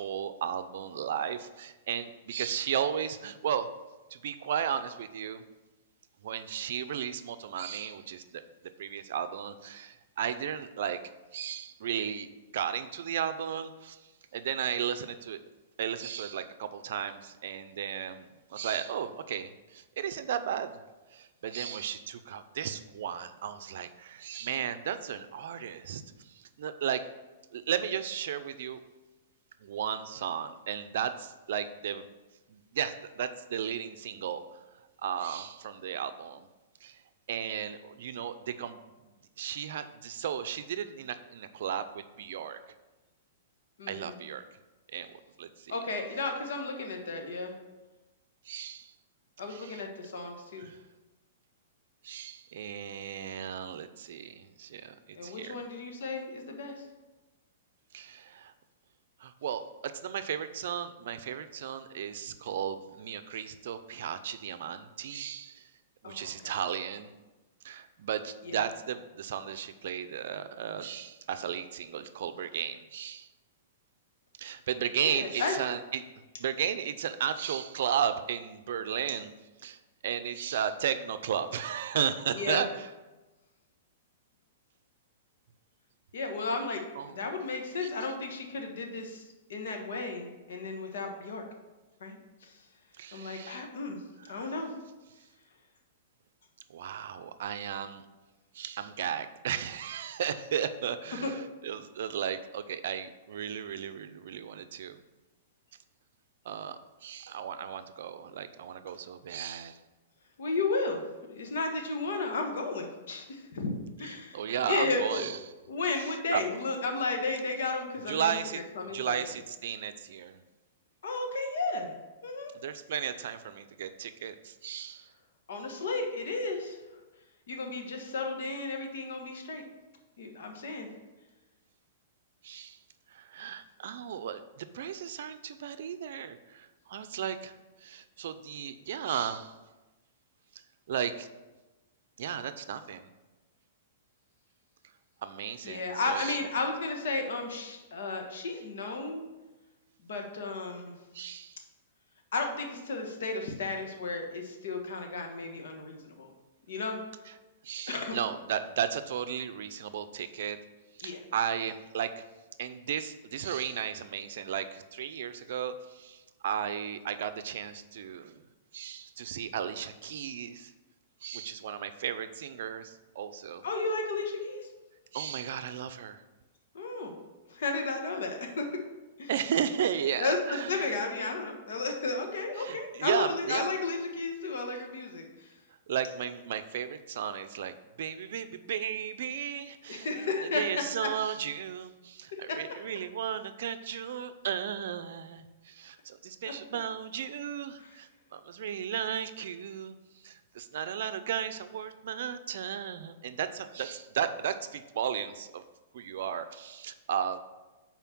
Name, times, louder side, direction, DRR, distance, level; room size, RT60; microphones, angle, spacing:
voice 1, 0.0-3.7 4.1-5.4 6.2-8.4 8.8-11.0 11.3-12.3 12.5-14.0 14.3-15.4 15.8-20.8 21.1-27.0 27.5-28.8 29.6-32.1 32.5-34.4 35.0-36.5 36.8-37.0 37.3-38.8 39.4-42.6 43.9-44.4 44.9-45.1 45.4-45.7 48.4-48.9 49.5-49.8 50.6-50.8 52.0-55.5 57.9-58.5 59.2-65.7 66.0-67.1 67.6-73.3 74.4-76.1 76.4-79.3 79.6-82.7 87.0-87.1 87.8-87.9 93.0-93.7 94.4-94.5 96.7-98.1 98.5-105.0 106.5-109.8 114.3-115.4 116.0-116.4 118.1-118.6 118.9-120.4 122.5-125.1 132.4-132.8 133.1-137.5 137.8-139.5 140.9-141.3 142.2-143.1 145.2-146.4 151.1-151.6 157.6-160.6 161.0-162.2 162.6-168.4 168.7-170.7 171.2-173.7 175.1-176.2 179.3-180.9 182.6-183.6 185.9-190.1 190.5-200.0 200.2-205.6 205.9-207.4, right 9 dB, 65° right, 11 dB, 0.5 m, -34 dB
voice 2, 43.8-44.1 45.7-47.5 49.4-50.7 55.1-56.8 66.0-66.3 68.4-68.6 75.0-75.5 82.3-82.6 86.1-86.8 87.1-91.4 92.0-92.6 93.1-94.0 94.3-94.7 101.2-101.3 110.4-115.2 115.7-118.4 118.7-119.3 121.0-121.9 122.2-122.5 125.5-126.8 127.5-129.6 130.2-130.9 145.6-149.2 150.0-151.0 152.3-156.3 156.7-157.0 157.9-158.2 161.0-161.2 173.6-174.7 176.7-177.2 177.5-178.7 179.2-179.3 180.2-185.5 189.9-190.6 191.0-191.1 192.4-192.8, left 3 dB, 75° left, 3 dB, 1.3 m, -33 dB
5.7 x 4.4 x 6.0 m, 1.1 s
hypercardioid pair, 150°, 0 cm